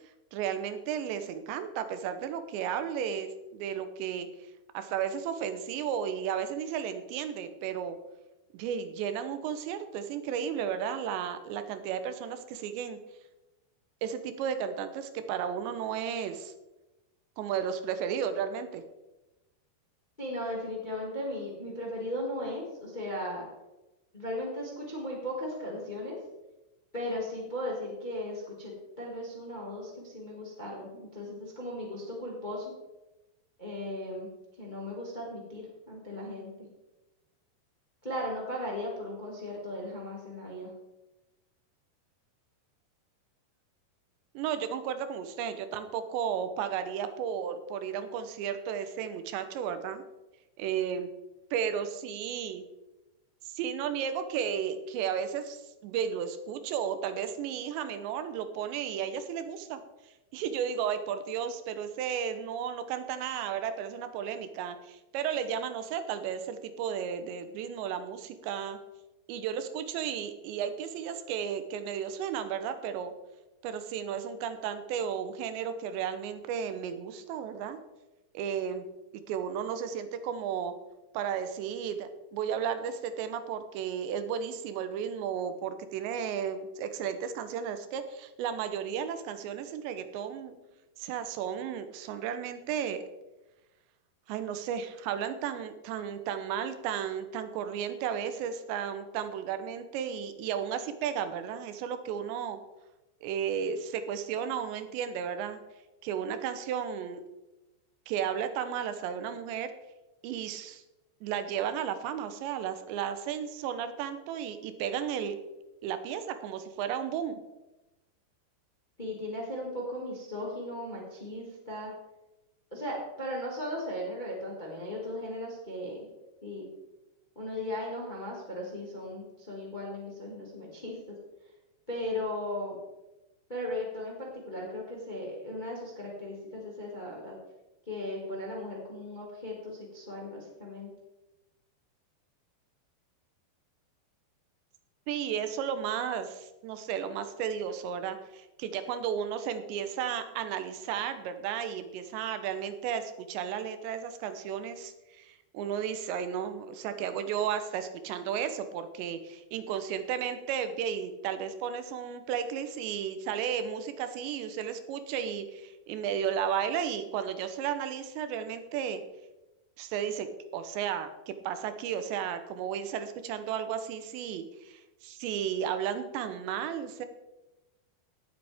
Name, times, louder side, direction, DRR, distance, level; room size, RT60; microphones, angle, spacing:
voice 1, 0.3-4.3 4.7-8.0 8.5-13.0 14.0-16.5 17.4-18.8 44.3-50.0 50.6-51.1 51.5-52.6 53.4-59.8 60.3-68.8 69.3-73.1 73.6-77.8 78.3-78.9 79.3-80.7 81.1-90.6 91.0-93.0 94.3-102.6 103.2-105.6 106.0-107.2 108.1-109.7 110.2-110.8 111.2-115.4 115.8-117.4 145.1-169.0 169.8-170.3 170.5-177.1, right 8 dB, 90° right, 10 dB, 3.1 m, -34 dB
voice 2, 20.2-23.4 24.1-26.2 26.9-32.7 33.6-34.3 34.6-36.5 38.0-40.7 119.0-121.9 122.7-126.1 126.4-126.7 127.3-131.0 131.9-132.8 133.5-137.3 137.9-140.9, left 1 dB, 25° left, -3 dB, 1.1 m, -37 dB
18.0 x 7.9 x 3.5 m, 1.0 s
omnidirectional pair, 4.9 m